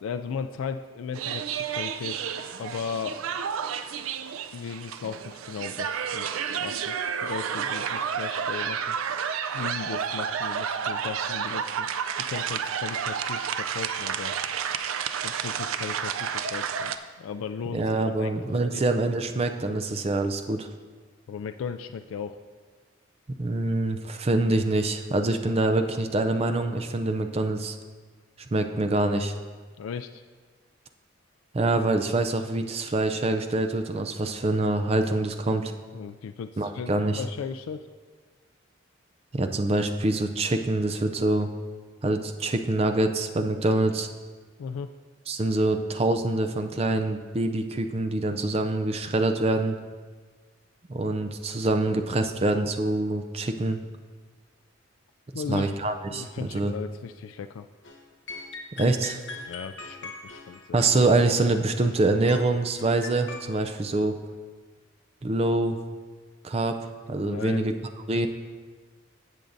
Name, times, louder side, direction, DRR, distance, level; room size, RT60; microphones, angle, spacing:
voice 1, 0.0-2.3 2.6-3.2 4.5-6.3 6.6-7.0 7.2-9.0 9.5-11.9 12.2-14.3 15.2-17.8 18.2-18.3 18.7-18.9 21.3-22.4 29.8-30.2 35.9-37.9 44.6-44.9 55.3-55.7 56.1-57.7 59.4-60.8 67.2-67.8, left 6 dB, 85° left, 8 dB, 0.3 m, -36 dB
sound 1, 1.1-17.0, right 7 dB, 90° right, 0.4 m, -31 dB
voice 2, 17.7-20.7 23.4-27.8 28.5-29.3 31.5-35.7 36.6-37.2 39.3-41.5 42.0-44.1 45.3-49.8 50.9-53.8 55.3-56.7 58.7-59.2 60.7-64.2 65.2-65.8 66.4-66.8 67.1-67.7 68.1-68.3, right 2 dB, 30° right, 6 dB, 0.4 m, -25 dB
sound 2, 57.8-58.0 58.3-62.0 62.3-63.4, left 3 dB, 60° left, 1.0 m, -41 dB
15.5 x 6.3 x 2.6 m, 1.5 s
head